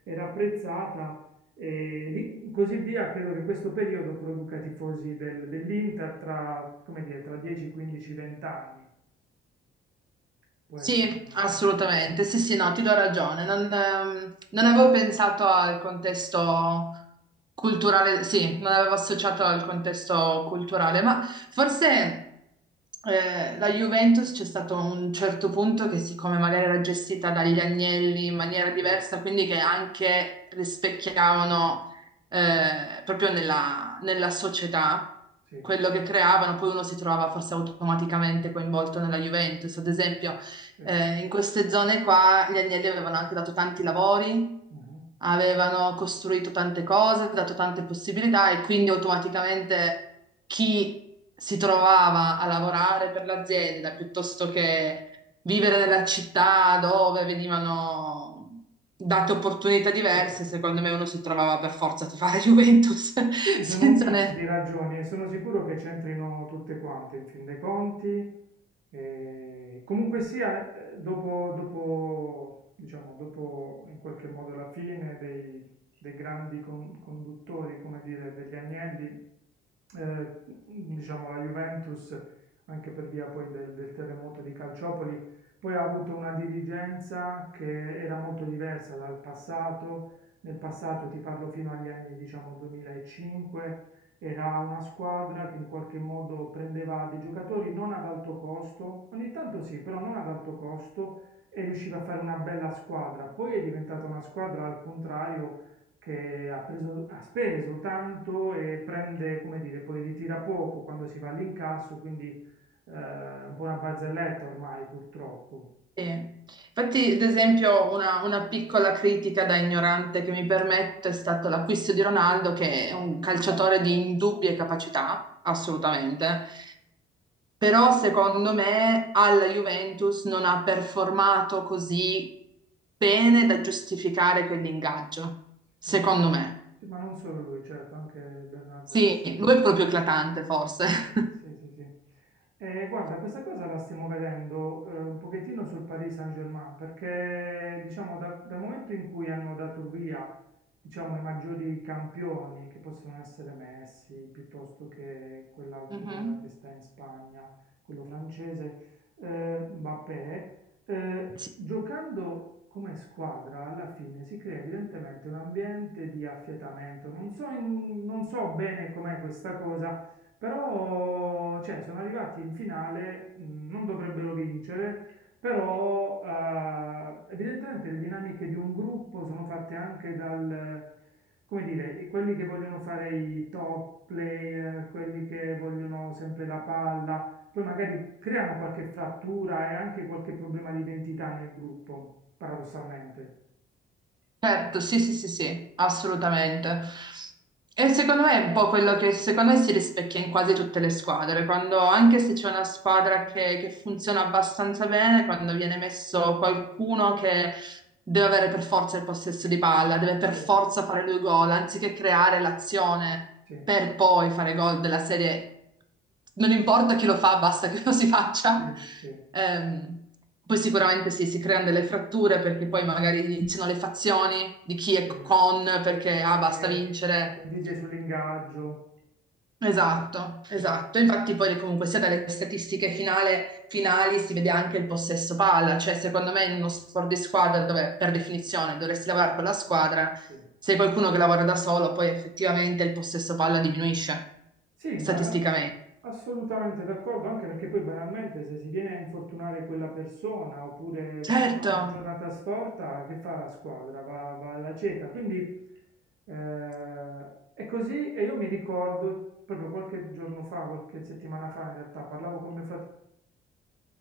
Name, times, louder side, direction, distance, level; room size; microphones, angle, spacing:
voice 1, 0.1-1.2 1.6-8.9 10.7-10.9 11.2-11.5 28.8-29.0 35.5-35.7 40.8-40.9 44.7-45.0 60.1-60.3 63.5-68.3 68.9-72.5 72.8-75.6 76.0-79.2 79.9-82.2 82.7-85.2 85.6-90.0 90.4-93.8 94.2-101.2 101.5-105.6 106.0-112.4 112.9-115.7 122.8-123.1 135.9-136.0 136.8-139.1 140.9-141.0 141.4-141.9 142.6-150.3 150.9-157.5 157.9-158.8 159.2-160.5 160.9-162.4 162.7-170.0 170.4-180.8 181.5-192.1 192.4-193.3 210.3-210.5 213.5-213.7 218.6-219.2 225.1-225.3 225.9-226.8 227.4-228.8 230.6-230.7 240.3-240.4 244.8-245.3 246.0-255.5 256.3-257.3 257.6-262.8, right 2 dB, 75° right, 0.9 m, -34 dB
voice 2, 10.8-17.0 17.6-22.2 23.0-32.0 32.3-35.1 35.6-44.5 45.2-50.0 50.5-51.0 51.4-55.0 55.5-58.6 59.0-64.3 116.0-126.7 127.6-132.3 133.0-135.4 135.8-136.6 138.9-141.3 155.9-156.4 194.4-197.3 197.8-207.8 208.1-213.3 213.7-215.5 216.4-219.0 219.3-220.1 220.5-227.4 229.6-240.3 240.6-244.2 245.1-245.7 251.2-252.1, right 3 dB, 20° right, 0.5 m, -24 dB
3.8 x 3.3 x 3.1 m
cardioid pair, 90°, 20 cm